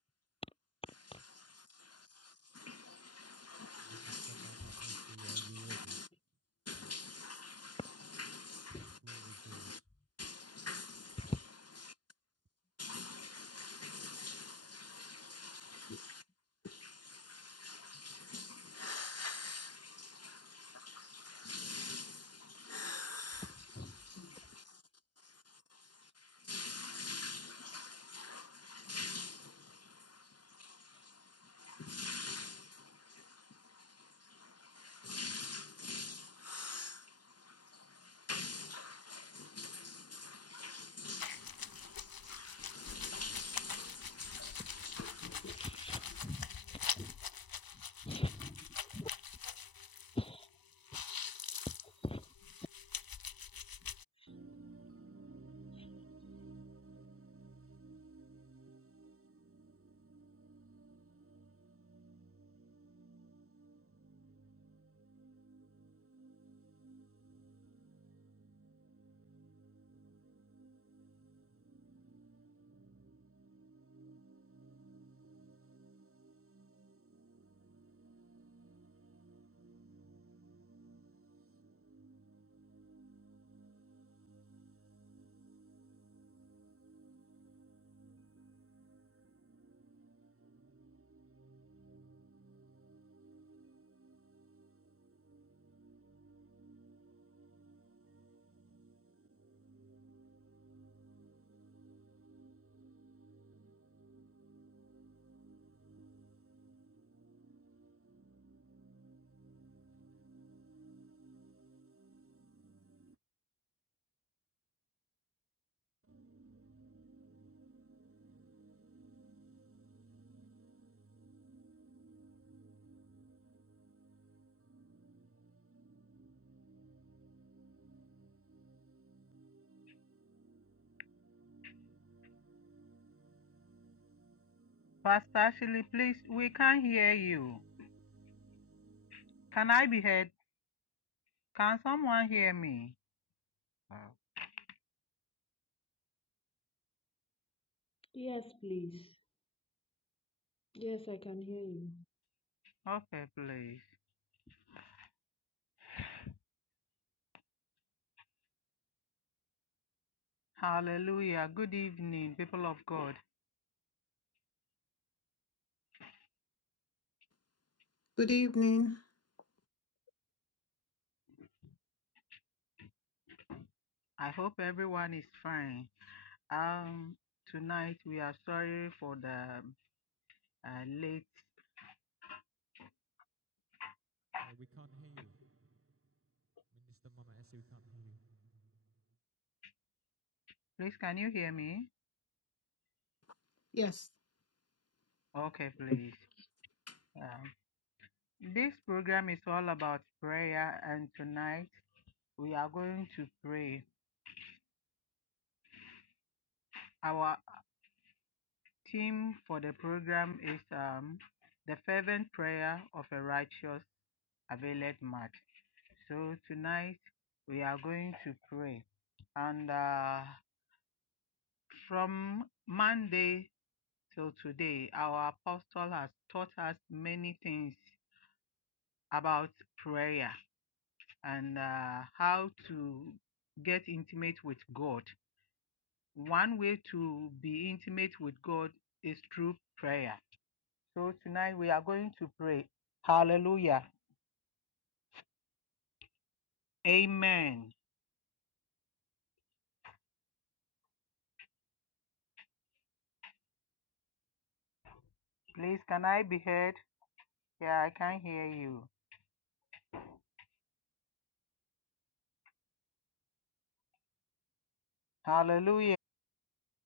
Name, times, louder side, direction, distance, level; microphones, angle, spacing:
voice 1, 1.3-6.1 6.6-9.8 10.2-11.4 11.8-11.9 12.8-16.2 16.6-24.8 25.2-46.2 168.2-169.1 193.7-194.1 195.7-196.0 196.4-196.5 196.9-197.0, left 4 dB, 40° left, 1.7 m, -43 dB
voice 2, 3.8-5.9 8.8-9.7 54.3-113.2 116.0-140.2 184.4-186.0 186.7-188.7, right 3 dB, 35° right, 7.5 m, -60 dB
sound 1, 41.2-50.5 50.7-54.0, left 7 dB, 65° left, 1.3 m, -45 dB
voice 3, 45.3-47.2 48.0-49.1 50.1-50.5 50.9-51.0 51.6-52.7 54.2-54.3 55.8-55.9 148.1-149.2 150.7-152.0, left 2 dB, 15° left, 1.5 m, -43 dB
voice 4, 135.0-137.9 139.1-139.2 139.5-140.3 141.5-142.9 143.9-144.1 144.4-144.5 152.9-153.8 154.7-154.8 155.8-156.2 160.6-163.2 166.0-166.1 172.8-172.9 173.5-173.6 174.2-176.2 176.5-177.1 177.5-179.7 180.6-181.2 181.8-181.9 182.3-182.4 183.8-183.9 184.3-184.5 190.8-191.9 195.3-195.9 197.2-197.5 198.4-201.7 202.4-203.8 204.3-204.5 205.7-206.0 206.7-207.6 208.9-211.2 211.7-213.8 214.5-215.3 216.1-216.9 217.5-218.8 219.4-220.4 221.7-223.5 224.2-226.1 226.3-227.7 229.1-229.5 229.8-230.4 231.2-233.2 233.6-235.0 236.2-238.7 239.0-240.2 241.0-242.6 243.0-243.9 246.8-247.7 255.5-256.8 257.6-258.9 259.9-260.2 265.2-266.0, left 7 dB, 80° left, 1.7 m, -35 dB
wide cardioid pair, 120°, 39 cm